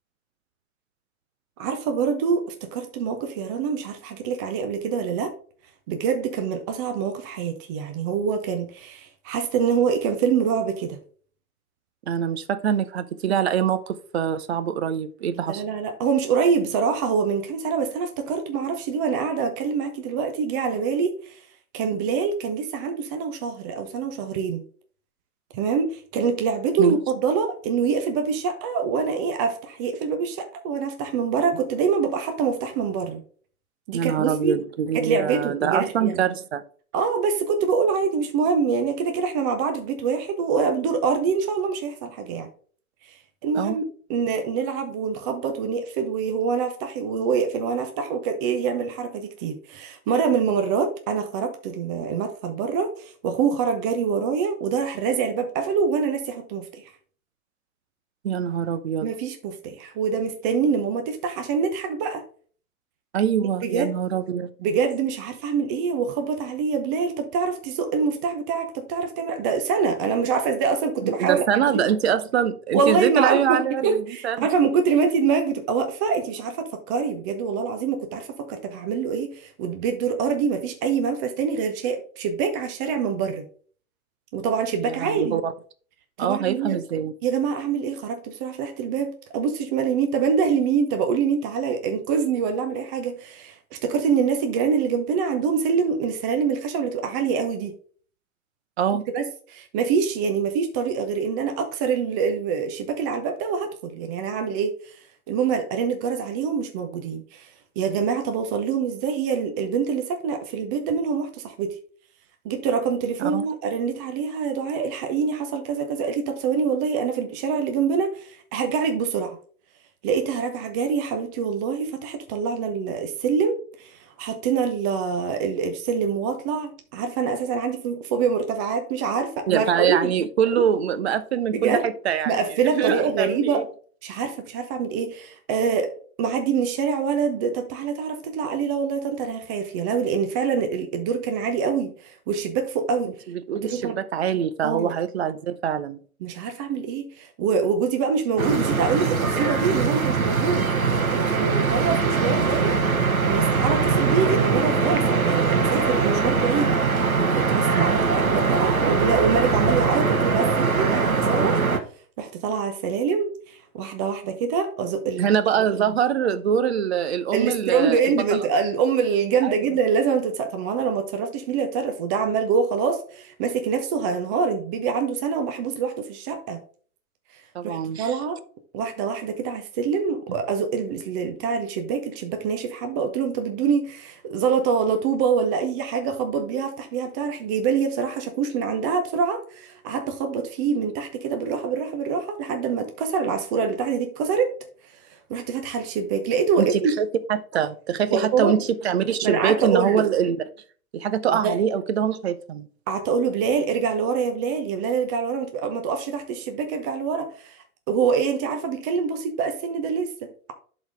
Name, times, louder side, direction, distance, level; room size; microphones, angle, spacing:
voice 1, 1.6-5.3 5.9-11.0 15.5-21.4 21.7-24.6 25.5-33.2 33.9-34.6 34.9-36.2 36.9-42.5 43.4-43.8 44.1-56.8 59.0-62.2 63.6-63.9 64.6-71.8 72.7-83.4 84.3-85.4 86.2-86.8 87.2-97.7 98.9-99.2 99.5-104.9 105.3-107.5 107.8-111.8 112.4-119.4 120.0-130.1 131.5-131.9 132.3-133.6 134.0-135.9 136.2-143.1 143.6-144.0 144.6-144.9 146.2-152.8 153.2-157.0 157.3-161.6 162.2-165.3 167.3-176.6 177.6-178.4 178.7-194.5 195.3-196.9 198.1-198.7 199.2-200.1 201.3-201.6 202.9-210.5, right 6 dB, 15° right, 0.4 m, -25 dB
voice 2, 12.1-15.6 26.8-27.0 33.9-36.6 43.5-43.8 58.2-59.1 63.1-64.5 71.0-74.5 84.8-85.5 86.2-87.1 98.8-99.0 113.3-113.4 129.5-132.3 132.7-133.6 143.3-146.0 157.7-158.0 165.2-168.4 169.4-169.6 177.5-178.2 180.3-180.4 196.6-198.6 198.8-200.4 200.9-202.7, right 8 dB, 50° right, 0.8 m, -24 dB
sound 1, 148.4-161.8, right 5 dB, 75° right, 1.4 m, -22 dB
11.0 x 4.0 x 3.5 m
figure-of-eight pair, 115°, 42 cm